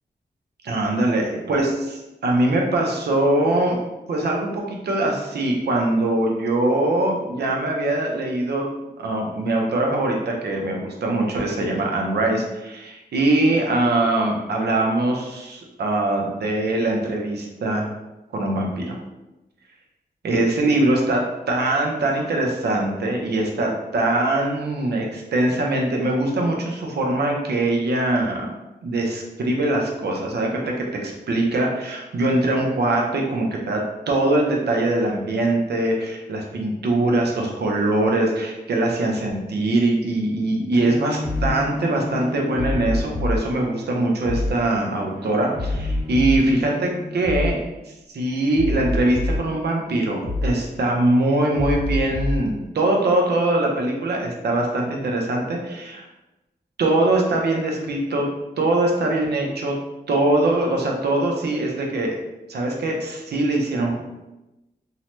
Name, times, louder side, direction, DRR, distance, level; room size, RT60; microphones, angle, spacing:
voice 1, 0.6-3.8 4.1-8.7 9.0-17.9 18.3-19.0 20.2-21.2 21.5-28.5 28.8-47.6 47.9-56.0 56.8-58.3 58.6-59.7 60.1-62.2 62.5-64.0, right 2 dB, 85° right, 0 dB, 0.6 m, -22 dB
Bowed string instrument, 40.7-47.8, left 2 dB, ahead, 0.5 m, -35 dB
sound 1, 41.2-41.6 42.5-43.4 44.2-44.6 45.5-46.4 47.2-47.6 48.5-49.4 50.2-50.6 51.5-52.4, left 2 dB, 65° right, 0.9 m, -25 dB
2.7 x 2.1 x 3.0 m, 0.99 s
wide cardioid pair, 80°, 17 cm